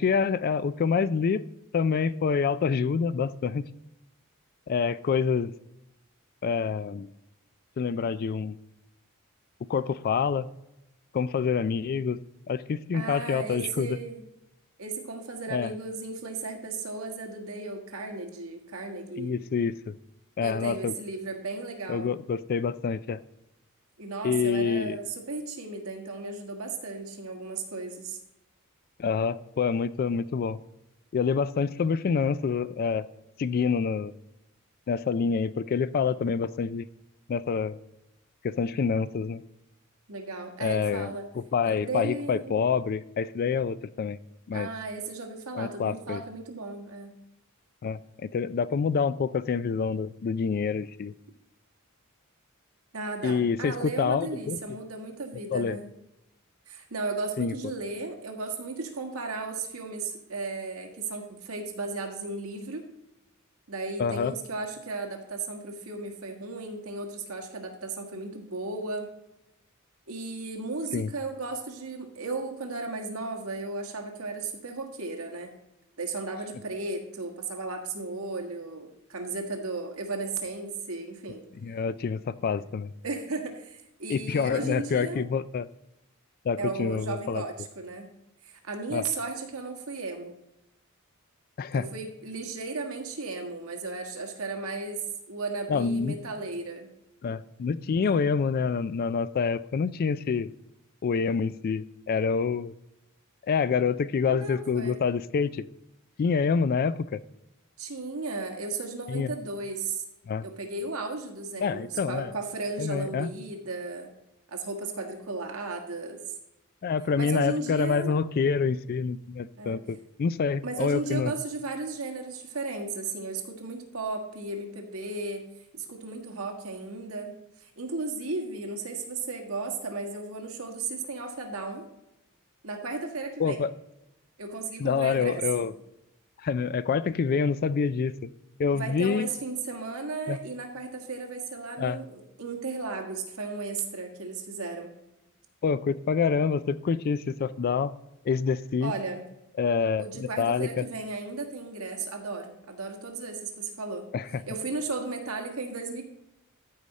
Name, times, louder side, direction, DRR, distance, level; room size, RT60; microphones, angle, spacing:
voice 1, 0.0-1.4 1.7-3.6 4.7-5.5 6.4-7.1 7.8-8.5 9.7-10.5 11.1-12.2 12.5-14.0 15.5-15.7 19.2-20.0 20.4-20.9 21.9-23.2 24.2-25.0 29.0-30.6 31.1-33.1 33.4-34.1 34.9-36.8 37.3-37.8 38.4-39.4 40.6-44.2 44.5-44.7 45.5-46.2 47.8-51.1 53.2-54.6 55.5-55.8 57.4-57.5 64.0-64.3 70.9-71.1 81.6-82.9 84.1-85.7 86.5-87.4 88.9-89.1 91.6-91.9 95.7-96.2 97.2-100.5 101.0-102.7 103.5-105.7 106.2-107.2 109.1-109.3 110.3-110.4 111.6-112.3 112.8-113.3 116.8-121.3 133.4-133.7 134.8-135.7 136.4-138.1 138.6-139.3 140.3-140.4 141.8-142.0 145.6-147.9 148.3-148.9 149.6-150.9 154.1-154.4, left 5 dB, 45° left, 17 dB, 0.3 m, -27 dB
voice 2, 12.9-14.2 14.8-19.4 20.4-22.1 24.0-28.2 40.1-41.3 41.6-42.6 44.5-47.1 52.9-55.9 56.7-62.8 63.7-69.1 70.1-75.5 76.0-81.4 82.6-82.7 83.0-85.3 86.6-88.1 88.4-90.3 91.7-95.0 95.3-96.9 104.3-105.0 107.8-110.0 110.4-114.1 114.5-116.2 117.2-118.1 119.6-119.8 120.6-125.4 125.7-131.8 132.6-133.6 134.4-135.7 138.7-144.9 148.8-149.3 150.0-154.0 154.5-156.0, right 3 dB, 70° right, 2 dB, 1.6 m, -35 dB
13.5 x 5.0 x 4.1 m, 0.89 s
head